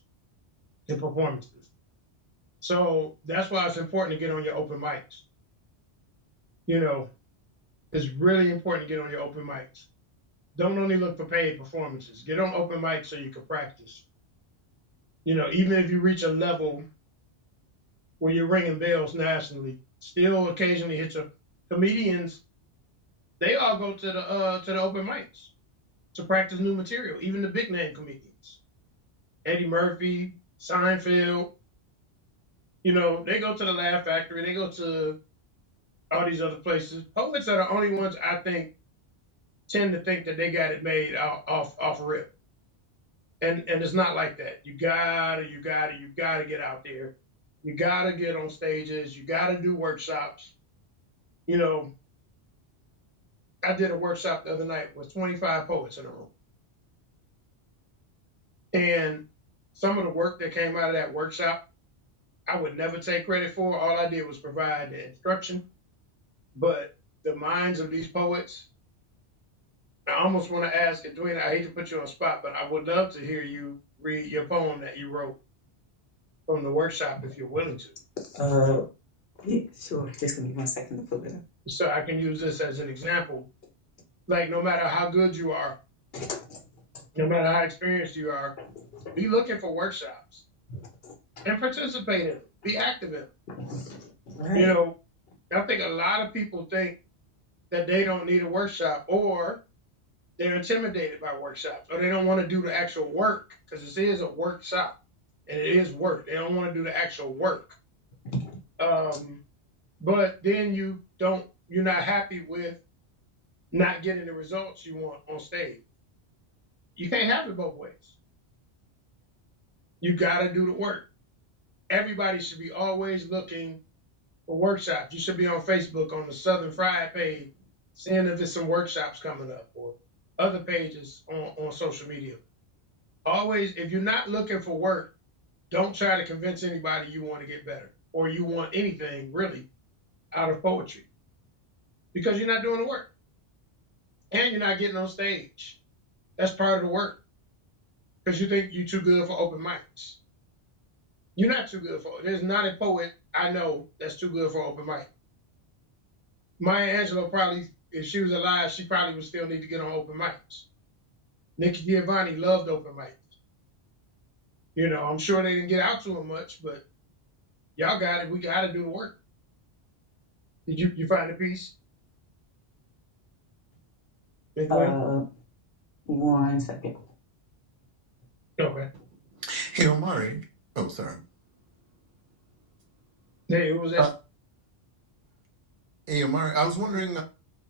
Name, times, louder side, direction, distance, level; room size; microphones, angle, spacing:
voice 1, 0.9-1.4 2.6-5.2 6.7-7.1 7.9-9.8 10.6-14.0 15.3-16.8 18.2-19.8 20.0-21.2 21.7-22.4 23.4-25.5 26.1-28.1 28.4-28.5 29.4-30.3 30.6-31.4 32.8-35.1 36.1-38.6 39.7-42.2 43.4-47.1 47.6-50.5 51.5-51.9 53.6-56.3 58.7-59.2 59.8-61.6 62.5-65.6 66.6-66.9 67.2-68.6 70.1-75.3 76.5-77.9 81.7-83.4 84.3-85.7 87.1-88.5 89.2-90.4 91.4-92.4 92.6-93.2 94.5-94.9 95.5-96.9 97.7-99.6 100.4-103.4 103.7-104.9 105.5-107.6 108.8-109.4 110.0-111.4 111.7-112.7 113.7-115.8 117.0-117.9 120.0-121.0 121.9-123.8 124.5-127.5 128.0-129.9 130.4-132.4 133.2-135.0 135.7-137.9 138.1-139.6 140.3-141.0 142.1-143.0 144.3-145.7 146.4-147.1 148.3-150.1 151.4-153.1 153.3-155.0 156.6-157.7 157.9-160.6 161.6-163.1 164.8-166.8 167.8-169.1 170.7-171.7 174.6-174.9 178.6-178.9 183.5-184.0, equal, 15° right, 0.4 m, -27 dB
voice 2, 78.3-78.9 79.4-81.4 86.1-86.6 88.6-88.7 88.9-89.2 90.7-91.5 93.5-94.7 108.2-108.6 174.7-175.2 176.1-176.9, left 1 dB, 65° left, 0.9 m, -28 dB
voice 3, 179.4-180.4 180.8-181.2 184.0-184.1 186.1-187.2, right 4 dB, 55° right, 0.7 m, -26 dB
2.3 x 2.0 x 2.8 m
omnidirectional pair, 1.1 m